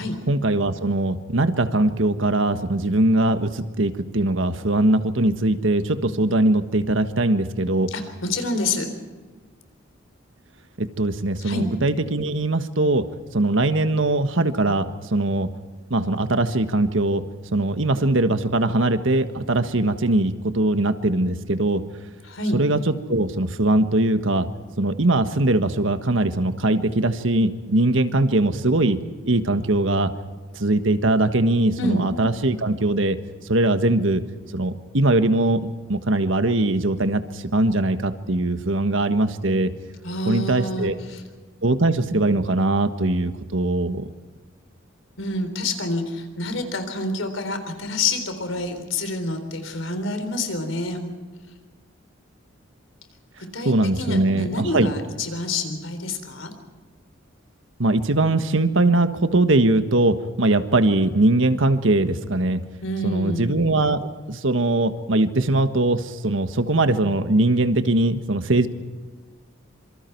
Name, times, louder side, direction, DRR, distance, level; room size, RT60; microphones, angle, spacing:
voice 1, 0.3-7.9 10.8-13.1 13.3-15.5 15.9-17.2 17.5-21.8 22.5-24.5 24.8-29.0 29.3-30.1 30.5-33.2 33.5-34.2 34.5-39.7 40.3-40.9 41.6-44.1 53.6-54.9 57.8-62.6 63.0-68.7, right 2 dB, 80° right, 10 dB, 1.5 m, -21 dB
voice 2, 7.9-8.9 11.4-11.6 22.2-22.6 31.8-32.0 40.0-41.2 45.2-51.1 53.4-56.5 62.8-63.5, left 2 dB, 85° left, 8 dB, 3.9 m, -28 dB
26.5 x 25.0 x 4.6 m, 1.4 s
head